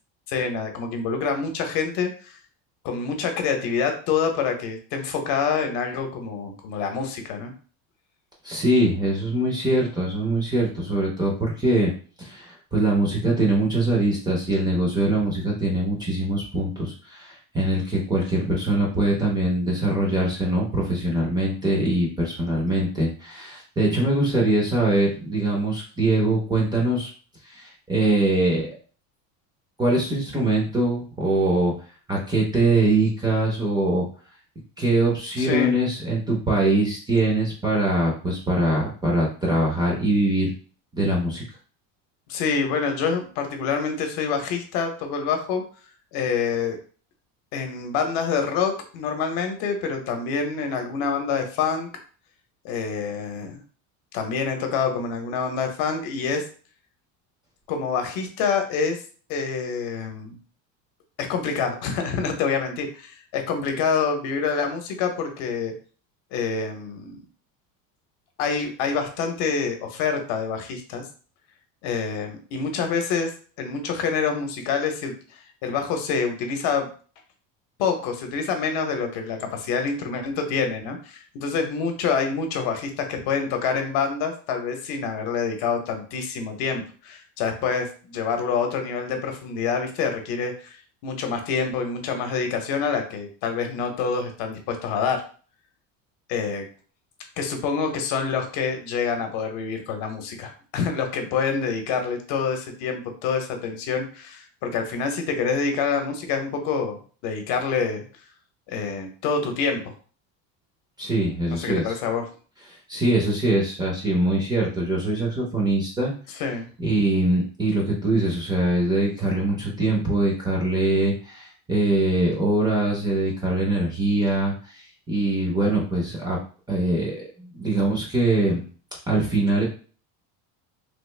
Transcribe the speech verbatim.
escena, como que involucra a mucha gente con mucha creatividad toda para que esté enfocada en algo como, como la música, ¿no? Sí, eso es muy cierto, eso es muy cierto, sobre todo porque pues la música tiene muchas aristas y el negocio de la música tiene muchísimos puntos en el que cualquier persona puede también desarrollarse, ¿no? Profesionalmente y personalmente. De hecho, me gustaría saber, digamos, Diego, cuéntanos eh, cuál es tu instrumento o a qué te dedicas o qué Sí, opciones en tu país tienes para, pues, para, para trabajar y vivir de la música. sí, bueno, yo particularmente soy bajista, toco el bajo, eh, en bandas de rock normalmente, pero también en alguna banda de funk. eh, También he tocado como en alguna banda de funk y es, como bajista, es, eh, es complicado, no te voy a mentir. Es complicado vivir de la música porque eh, hay, hay bastante oferta de bajistas eh, y muchas veces en muchos géneros musicales se- el bajo se utiliza poco, se utiliza menos de lo que la capacidad del instrumento tiene, ¿no? Entonces mucho, hay muchos bajistas que pueden tocar en bandas, tal vez sin haberle dedicado tantísimo tiempo. Ya después llevarlo a otro nivel de profundidad, ¿viste? Requiere mucho más tiempo y mucha más dedicación a la que tal vez no todos están dispuestos a dar. Eh, que supongo que son los que llegan a poder vivir con la música, los que pueden dedicarle todo ese tiempo, toda esa atención, porque al final si te querés dedicar a la música es un poco dedicarle eh, todo tu tiempo. Sí, eso No sé sí qué te es. parece a vos. Sí, eso sí es así, muy cierto. Yo soy saxofonista Sí, y, y lo que tú dices, o sea, es dedicarle mucho tiempo, dedicarle eh, horas, eh, dedicarle energía y bueno, pues a- eh, digamos que al final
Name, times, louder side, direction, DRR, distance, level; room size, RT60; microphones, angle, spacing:
voice 1, 0.3-2.4 2.8-7.5 35.4-35.7 42.3-45.6 46.1-46.8 47.5-51.9 52.6-53.6 54.1-56.4 57.7-59.0 59.3-60.4 61.2-65.7 66.3-67.2 68.4-71.0 71.8-73.3 73.6-75.2 75.6-76.9 77.8-90.8 91.0-95.2 96.3-96.7 97.4-108.0 108.7-109.9 111.5-112.2 116.4-116.7, left 5 dB, 60° left, 5 dB, 0.8 m, -26 dB
voice 2, 8.4-11.9 12.2-27.1 27.4-28.7 29.8-31.7 32.1-34.1 34.8-40.5 41.0-41.4 111.0-111.8 112.7-116.1 116.8-126.4 126.7-128.6 129.1-129.6, right 2 dB, 10° right, -3 dB, 0.5 m, -23 dB
3.2 x 2.4 x 3.2 m, 0.40 s
cardioid pair, 170°, 39 cm